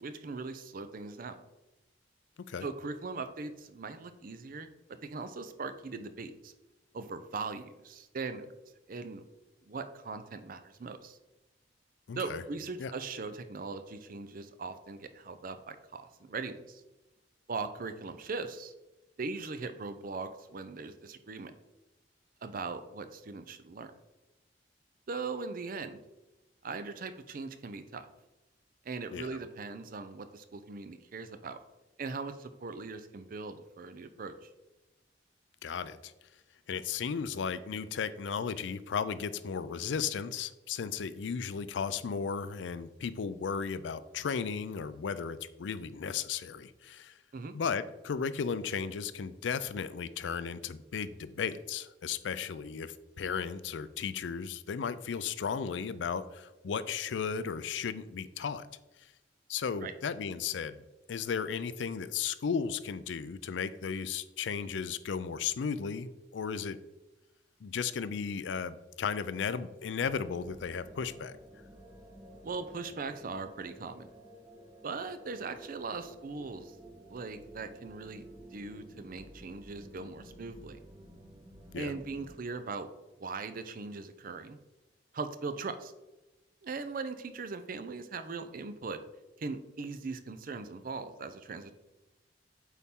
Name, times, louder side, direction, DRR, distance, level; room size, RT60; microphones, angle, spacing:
voice 1, 0.0-1.4 2.6-4.7 5.0-6.5 6.9-8.5 8.9-9.2 9.7-11.2 12.2-16.8 17.5-18.7 19.2-21.5 22.4-23.9 25.1-26.0 26.6-28.1 28.9-31.6 32.0-34.5 47.3-47.5 59.8-59.9 72.4-74.1 74.8-76.8 77.1-78.3 78.5-80.8 81.7-82.9 83.2-84.6 85.1-85.9 86.6-89.0 89.4-91.7, right 4 dB, 50° right, 10 dB, 0.5 m, -40 dB
voice 2, 12.1-12.4 12.8-12.9 29.1-29.4 35.6-36.1 36.7-47.2 47.5-58.7 59.5-60.8 61.1-66.8 67.6-71.4 81.7-81.9, left 6 dB, 85° left, 14 dB, 0.4 m, -35 dB
sound 1, 70.0-82.4, right 1 dB, 25° right, 1.1 m, -53 dB
8.2 x 4.2 x 3.7 m, 1.0 s
head